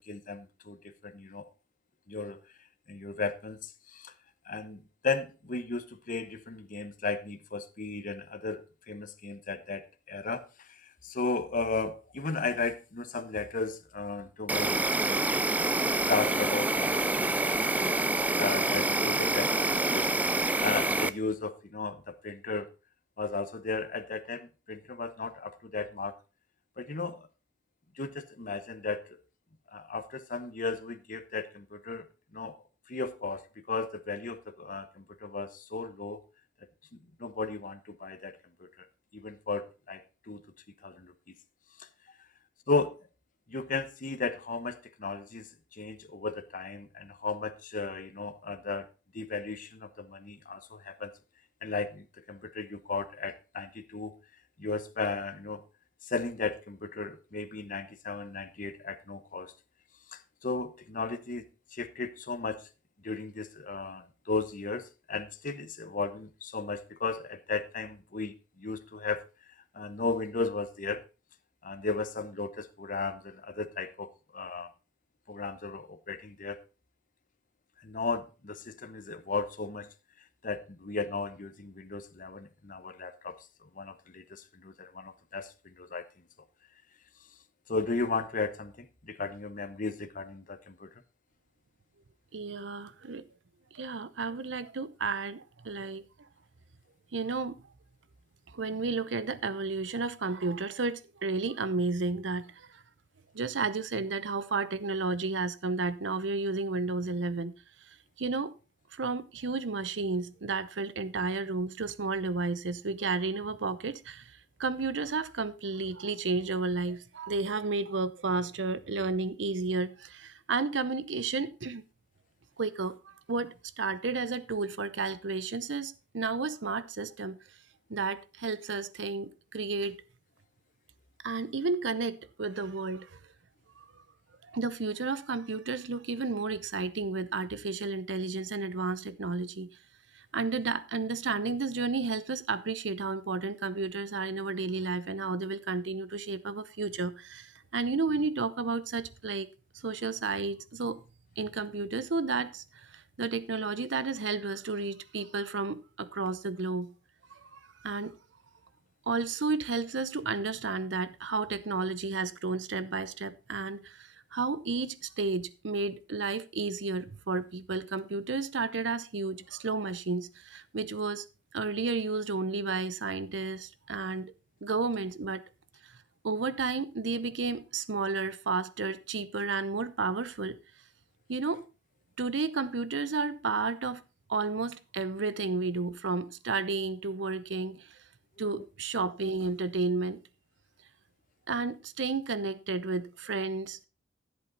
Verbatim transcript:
kill them through different, you know, your your weapons. And then we used to play different games like Need for Speed and other famous games at that era. So uh, even I write, you know, some letters uh, to my staff about uh, the use of, you know, the printer was also there at that time. Printer was not up to that mark, but you know, you just imagine that uh, after some years we gave that computer, you know, free of cost because the value of the uh, computer was so low that nobody want to buy that computer even for like two to three thousand rupees. So you can see that how much technologies change over the time and how much uh, you know uh, the devaluation of the money also happens. And like the computer you got at ninety-two, you are spa- you know selling that computer maybe ninety-seven, ninety-eight at no cost. So technology shifted so much during this uh, those years, and still is evolving so much because at that time we used to have uh, no Windows was there. Uh, there were some Lotus programs and other type of uh, programs that were operating there. And now the system is evolved so much that we are now using Windows eleven in our laptops, so one of the latest Windows and one of the best Windows, I think so. So, do you want to add something regarding your memories regarding the computer? Yeah, re- yeah, I would like to add, like, you know, when we look at the evolution of computers, so it's really amazing that just as you said that how far technology has come that now we are using Windows eleven. You know, from huge machines that filled entire rooms to small devices we carry in our pockets, computers have completely changed our lives. They have made work faster, learning easier, and communication quicker. What started as a tool for calculations is now a smart system that helps us think, create, and even connect with the world. The future of computers look even more exciting with artificial intelligence and advanced technology. Under- understanding this journey helps us appreciate how important computers are in our daily life and how they will continue to shape our future. And you know, when we talk about such like social sites, so in computers, so that's the technology that has helped us to reach people from across the globe. And also it helps us to understand that how technology has grown step by step and how each stage made life easier for people. Computers started as huge slow machines which was earlier used only by scientists and governments, but over time they became smaller, faster, cheaper, and more powerful. You know, today computers are part of almost everything we do, from studying to working to shopping, entertainment, and staying connected with friends.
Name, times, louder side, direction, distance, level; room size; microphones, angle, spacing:
voice 1, 0.1-1.5 2.1-2.4 2.9-4.1 4.4-10.7 11.0-15.3 16.1-17.1 17.4-17.8 18.4-22.7 23.2-26.2 26.8-27.3 28.0-29.2 29.7-32.1 32.3-32.6 32.9-36.2 36.9-38.9 39.1-40.4 40.8-41.3 41.8-41.9 42.7-42.9 43.5-48.9 49.1-51.1 51.6-54.1 54.6-55.6 56.0-59.5 60.1-62.7 63.0-69.2 69.7-71.0 71.6-74.7 75.3-76.6 77.8-79.9 80.4-86.1 87.7-90.9 188.4-188.5, left 4 dB, 45° left, 1.0 m, -35 dB
Insect, 14.5-21.1, right 2 dB, 10° right, 0.5 m, -27 dB
voice 2, 92.3-93.2 93.7-96.0 97.1-97.6 98.5-102.8 103.3-107.5 107.9-108.5 108.9-121.8 122.6-127.4 127.9-130.0 131.2-133.2 133.8-133.9 134.5-139.7 140.1-149.5 149.8-151.0 151.4-156.9 157.3-158.1 159.1-171.2 171.5-174.3 174.6-175.4 176.2-180.6 181.3-181.6 182.2-184.0 184.3-188.0 188.4-190.2 191.5-193.8, right 4 dB, 80° right, 0.8 m, -32 dB
13.5 x 8.1 x 4.0 m
head